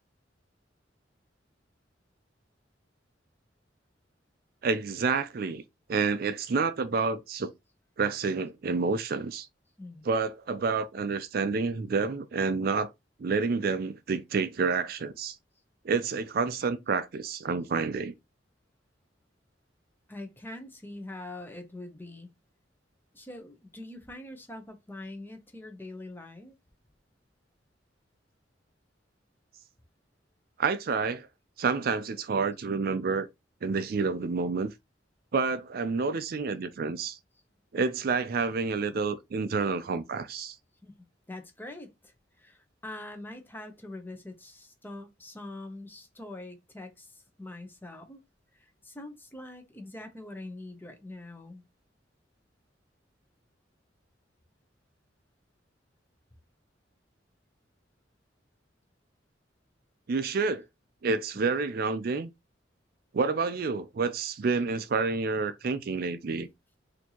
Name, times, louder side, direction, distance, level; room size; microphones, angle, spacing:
voice 1, 4.6-5.6 5.9-7.5 8.0-9.5 10.0-12.9 13.2-15.4 15.8-18.1 30.6-31.3 31.6-33.3 33.6-34.7 35.3-37.2 37.7-40.5 60.1-60.6 61.0-62.3 63.1-66.5, right 4 dB, 55° right, 0.4 m, -29 dB
voice 2, 9.8-10.1 20.1-22.3 23.1-26.5 40.8-48.2 48.5-51.6 61.3-61.5, left 2 dB, 10° left, 0.7 m, -44 dB
4.3 x 2.7 x 2.8 m
head